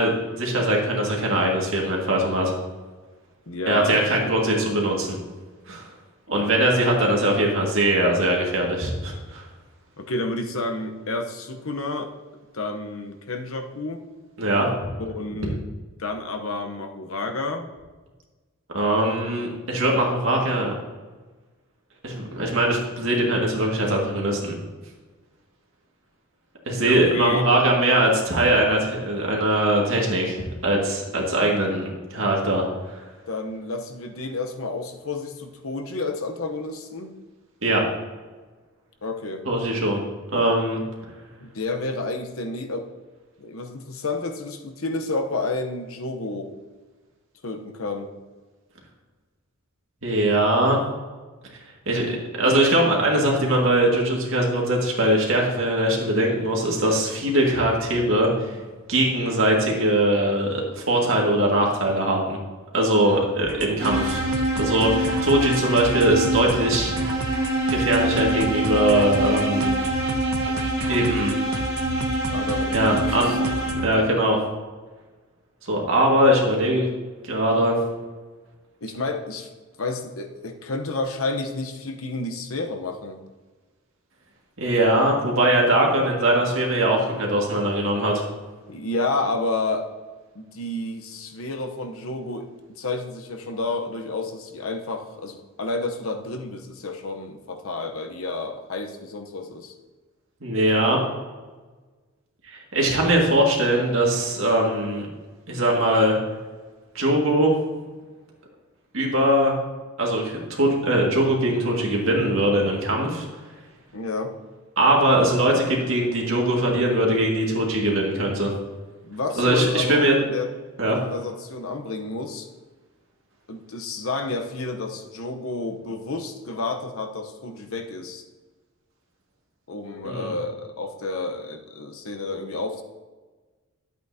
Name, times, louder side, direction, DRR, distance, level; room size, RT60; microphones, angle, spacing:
voice 1, 0.0-2.5 3.7-5.2 5.7-5.8 6.3-9.4 14.4-14.7 18.7-20.7 22.0-24.6 26.7-32.7 32.9-33.0 37.6-37.8 39.5-40.0 40.3-40.8 50.0-50.8 51.9-58.5 58.9-62.4 62.7-64.2 64.6-67.2 67.7-69.7 70.9-71.3 72.7-73.3 73.6-74.4 75.7-76.9 77.2-77.8 84.6-88.3 100.4-101.0 102.7-105.1 105.5-106.2 106.9-107.6 108.9-109.5 110.0-113.3 114.8-118.5 119.4-120.2 120.8-121.0 130.0-130.3, right 1 dB, 65° right, -1 dB, 2.0 m, -21 dB
voice 2, 3.5-4.7 10.0-12.1 12.5-14.0 15.0-15.6 16.0-17.7 26.7-27.4 33.3-37.1 39.0-39.4 41.4-42.9 43.4-46.5 47.4-48.1 63.0-63.3 72.3-73.5 78.8-79.5 79.8-83.2 88.7-89.9 90.3-92.5 92.8-99.7 113.9-114.3 119.0-120.5 120.9-122.5 123.5-128.2 129.7-132.8, left 3 dB, 80° left, 5 dB, 0.9 m, -30 dB
sound 1, 63.5-73.9, right 3 dB, 85° right, 0.7 m, -32 dB
sound 2, 63.8-74.1, right 1 dB, 50° right, 2.1 m, -26 dB
11.0 x 8.4 x 2.8 m, 1.3 s
head